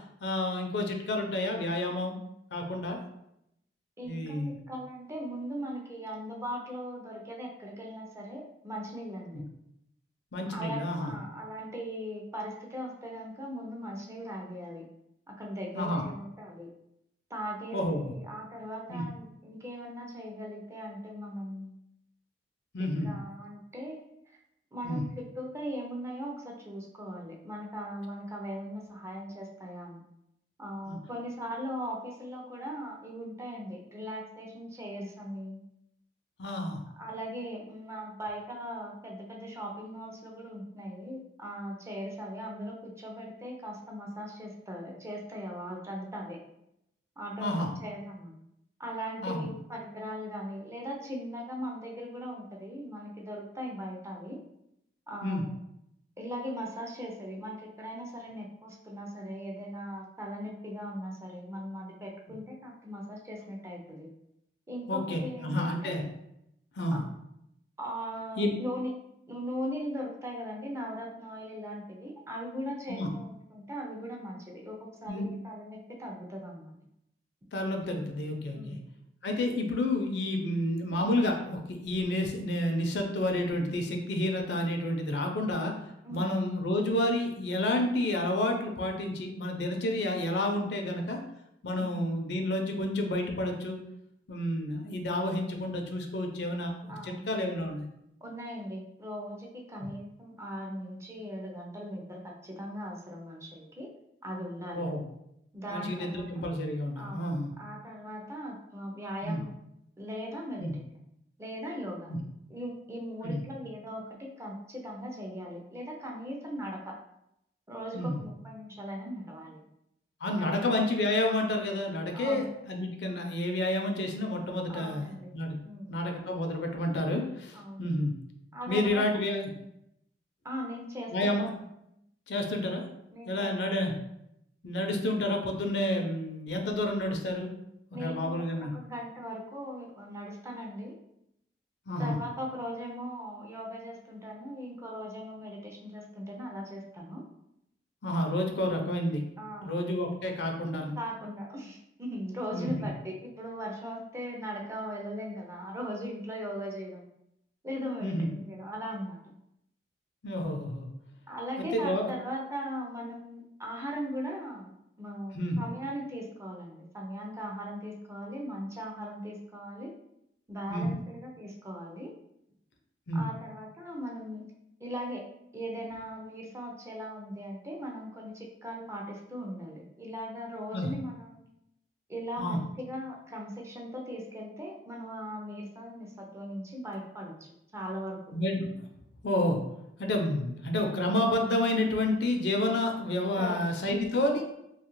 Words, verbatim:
ఆహ్, ఇంకో చిట్కాలుంటాయా వ్యాయామం కాకుండా? ఈ ఇంకా చిట్కాలంటే ముందు మనకి అందుబాటులో దొరికేది ఎక్కడికెళ్ళినా సరే మంచినీళ్ళండి. మంచినీళ్ళు. అలాంటి ఆహా! ఆ! అలాంటి పరిస్థితే వస్తే గనక ముందు మంచినీళ్ళు తాగేయాలి. అక్కడ దగ్గరలో ఆహా! ఏముంటే అవి. తాగేసి ఓహోహో! ఆ తర్వాత హ్మ్. ఇంకేమన్నా చేయగలిగితే అంటే మనం హుహు. ఇంకా అంటే మన హ్మ్. చుట్టూతా ఏమున్నాయో ఒకసారి చూసుకోవాలి. మనకా మనకవేమన్నా సహాయం చేస్తాయా అని. ఆహ్, ఆ! కొన్నిసార్లు ఆఫీసుల్లో కూడా ఇవుంటాయండి. రిలాక్సేషన్ చైర్స్ అని, ఆ! అలాగే మా బయట పెద్ద పెద్ద షాపింగ్ మాల్స్‌లో గూడా ఉంటున్నాయి. ఆహ్, చైర్స్ అవి. అందులో కూర్చోబెడితే కాస్త మసాజ్ చేస్తారు. చేస్తాయి అవి వాటంతట అవే. ఆహా! ఆటోమేటిక్ చైర్స్ అన్నమాట. అలాంటి ఆహా! పరికరాలు గాని, లేదా చిన్నగా మన దగ్గర గూడా ఉంటది. మనకి దొరుకుతాయి బయట అవి. హ్మ్. ఆహ్, ఇలాగే మసాజ్ చేసేవి. మనకెక్కడైనా సరే నొప్పొస్తున్నా సరే, ఏదైనా తలనొప్పిగా ఉన్నా సరే, మనం అది పెట్టుకుంటే కాస్త మసాజ్ చేసినట్టయితది. ఓకే. ఇంకొకటి ఆహా! ఏంటంటే అంటే ఆ! ఆహ్, ఆహ్, ఈ నూనె నూనెలు దొరుకుతాయి గదండీ! నవరత్న ఆయిల్ ఇలాంటివి. అవి గూడా ఆ! చేతిలో ఉంచుకుంటే అవి గూడా మంచిది. ఒక్కొక్కసారి హ్మ్. తలనొప్పి తగ్గుతదనమాట. తలనొప్పి తగ్గుతది. ఓకే. ఓకే. హ్మ్. అయితే ఇప్పుడు ఈ హ్మ్, మామూలుగా ఒక ఈ నిస్ ని నిస్సత్తువ అనేటువంటిది, శక్తిహీనత అనేటువంటిది రాకుండా హ్మ్. మనం రోజువారీ ఎలాంటి అలవాట్లు పాటించి, మన దినచర్య ఎలా ఉంటే గనక మనం హ్మ్. దీనిలోంచి కొంచెం బయటపడొచ్చు. హ్మ్. ఇది ఆవహించకుండా చూసుకోవచ్చు. ఏమైనా ఒక ఆ! చిట్కాలేమైనా ఉన్నాయా? ఉన్నాయండి. రోజుకి కనీసం ఆరు ఏడు గంటలు నిద్ర ఖచ్చితంగా అవసరం మనుషులకి. అదుండాలి. ఓహో! దాని మనిషికి నిద్ర తర్వాత కంపల్సరీగా ఉండాలి. అవును. ఆహా! ఆ తర్వాత ఆహ్, హ్మ్. వ్యాయామం లేదా హ్మ్. మెడిటేషన్ లేదా యోగా. హ్మ్. ఈ ఈ హ్మ్. మూడిట్లో ఏదో ఒకటి ఖచ్చితంగా చెయ్యాలి. లేదా కనీసం నడక. రోజుకొక హ్మ్. ముప్పై నిమిషాలైనా నడవాలి. ఆ! నడక నడిస్తే మంచి వ్యాయామం అంటారు గదా! నడకే అవును. అన్నిటికన్నా ఏ వ్యాయామం చేసినా మొట్టమొదట అవునండి. నడక హ్మ్. నడకతో మొదలుపెట్టమంటారు. అవును. హుహు. మీరు అదొకటే ఇలాంటి వ్య కాకుండా ఆ! నేను వ్యాయామం చేస్తుంటాను. చేస్తుంటారా? నేను ఎలా నడ చేస్తాను. నడుస్తూ ఉంటారా? పొద్దున్నే హ్మ్, ఎంత దూరం నడుస్తారు? ఒక నేను మామూలుగాన ఒక గంట వరకు నడుస్తానండి. ఆహా! తర్వాత ఒక రోజేమో యోగా చేస్తుంటాను. ఇంకో రోజేమో మెడిటేషన్ చేస్తుంటాను. అలా చేస్తాను. ఆహా! రోజుకో రకమైనది. ఆ! రోజు ఒకటే కాకుండాను. కాకుండా రోజుని హుహు. బట్టి. ఇప్పుడు వర్షం వస్తే నడక వెళ్ళలేం కదా! ఆ రోజు ఇంట్లో యోగా చేయడం. లేదా హుహు. మెడిటేషన్ చేయడం అలా అన్నమాట. ఓహోహోహో! అలాగే అయితే లో దాని తర్వాత మనం ఆహారం గూడా మ హ్మ్. సమయానికి తీసుకోవాలండి. సమయానికి ఆహారం తీసుకోవాలి. మంచి ఆహారం తీసుకోవాలి. హ్మ్. బ్యాలెన్స్‌డ్‌గా తీసుకోవాలి. హ్మ్. ఆ తర్వాత మనం ఇలాగే ఏదైనా నీరసం వచ్చేలా ఉంది అంటే, మనం కొన్ని చిట్కాలు పాటిస్తూ ఉండాలి. ఇలాగ ఆ! రోజుని మనం ఇలా ఆ! మంచిగా క్రమశిక్షణతో తీసుకెళ్తే, మనం ఆ నీరసం, నిస్సత్తువ నుంచి బయటపడొచ్చు చాలా వరకు. బయట ఓహో! అంటే హ్మ్, అంటే ఒక క్రమబద్ధమైనటువంటి జీవన వ్యవ శైలి. శైలితోని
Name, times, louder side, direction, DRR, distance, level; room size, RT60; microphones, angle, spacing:
voice 1, 0.2-2.2 2.5-3.0 4.0-4.6 10.3-11.1 15.7-16.0 17.7-18.1 18.9-19.0 22.7-23.1 24.8-25.0 30.9-31.0 36.4-36.8 47.4-47.7 49.2-49.5 55.2-55.4 64.9-66.1 66.7-67.0 68.4-68.5 72.9-73.1 75.1-75.3 77.5-78.8 79.2-85.7 86.1-91.2 91.6-93.8 94.3-97.8 99.8-99.9 104.7-105.0 105.7-107.5 109.2-109.4 110.6-110.7 112.1-112.2 113.2-113.4 117.9-118.2 120.2-125.6 125.9-128.1 128.7-129.5 131.1-131.5 132.3-132.8 133.2-133.9 134.6-137.5 137.9-138.7 141.9-142.2 148.0-149.2 149.6-150.9 152.5-152.9 158.0-158.3 160.2-160.9 161.7-162.1 165.3-165.6 170.7-170.9 173.1-173.2 180.7-180.9 182.4-182.6 188.3-188.7 189.2-189.6 190.0-194.4, left 1 dB, 70° left, 3 dB, 0.5 m, -30 dB
voice 2, 4.0-9.4 10.5-14.8 15.3-16.7 17.3-21.8 22.8-24.0 24.7-30.0 30.6-35.6 37.0-46.4 47.2-48.3 48.8-54.4 55.1-55.5 56.2-64.1 64.7-66.0 66.9-67.1 67.8-68.9 69.3-76.8 78.5-78.8 86.0-86.3 91.8-91.9 96.9-97.3 98.2-103.9 104.2-104.9 105.5-106.4 107.0-109.5 110.0-110.8 111.4-112.1 112.5-117.0 117.7-119.6 120.3-120.6 122.1-122.5 124.7-125.3 125.6-126.0 127.5-127.9 128.5-129.0 130.4-131.6 133.1-133.9 137.9-141.0 142.0-147.2 149.4-149.7 151.0-157.1 157.6-159.2 161.3-169.9 170.5-172.1 173.1-174.4 174.8-175.2 175.5-181.4 182.1-188.2 193.3-193.6 193.9-194.1, equal, 15° right, -1 dB, 0.4 m, -39 dB
2.7 x 2.3 x 3.0 m, 0.80 s
head